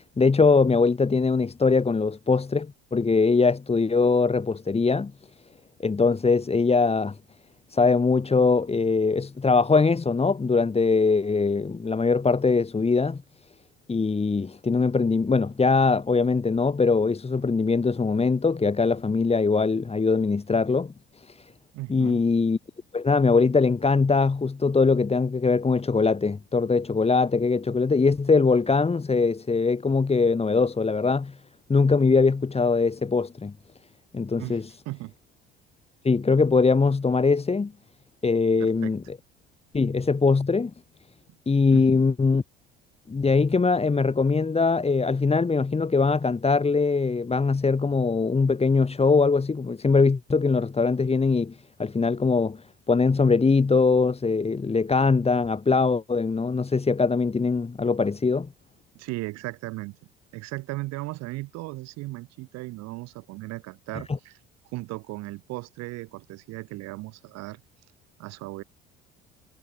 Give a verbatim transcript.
De hecho, mi abuelita tiene una historia con los postres porque ella estudió repostería, entonces ella sabe mucho, eh, es- trabajó en eso, ¿no? Durante eh, la mayor parte de su vida y tiene un emprendimiento, bueno, ya obviamente no, pero hizo su emprendimiento en su momento, que acá la familia igual ayuda a administrarlo. Ujú. Y pues nada, a mi abuelita le encanta justo todo lo que tenga que ver con el chocolate, torta de chocolate, cake de chocolate. Y este del volcán se, se ve como que novedoso, la verdad. Nunca en mi vida había escuchado de ese postre. Entonces, sí, creo que podríamos tomar ese, em, Perfecto. sí, ese postre. Y Ujú. mm, de ahí que me, eh, me recomienda, eh, al final me imagino que van a cantarle, van a hacer como un pequeño show o algo así, como siempre he visto que en los restaurantes vienen y al final como ponen sombreritos, eh, le cantan, aplauden, ¿no? No sé si acá también tienen algo parecido. Sí, exactamente. Exactamente, vamos a venir todos así en manchita y nos vamos a poner a cantar junto con el postre de cortesía que le vamos a dar a su abuelo.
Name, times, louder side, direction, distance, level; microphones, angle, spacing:
voice 1, 0.0-5.1 5.8-7.2 7.7-13.2 13.9-20.9 21.2-21.4 21.9-22.6 22.9-31.4 31.7-33.5 34.1-34.7 36.0-37.7 38.2-39.0 39.7-40.7 41.5-42.4 43.1-52.6 52.9-58.5 64.1-64.2, left 4 dB, 20° left, 2.6 m, -22 dB
voice 2, 21.7-22.2 34.4-35.1 38.6-39.0 41.7-42.1 58.9-60.0 60.3-64.4 64.7-67.6 68.2-68.6, right 20 dB, 60° right, 4.6 m, -36 dB
figure-of-eight pair, 60°, 30 cm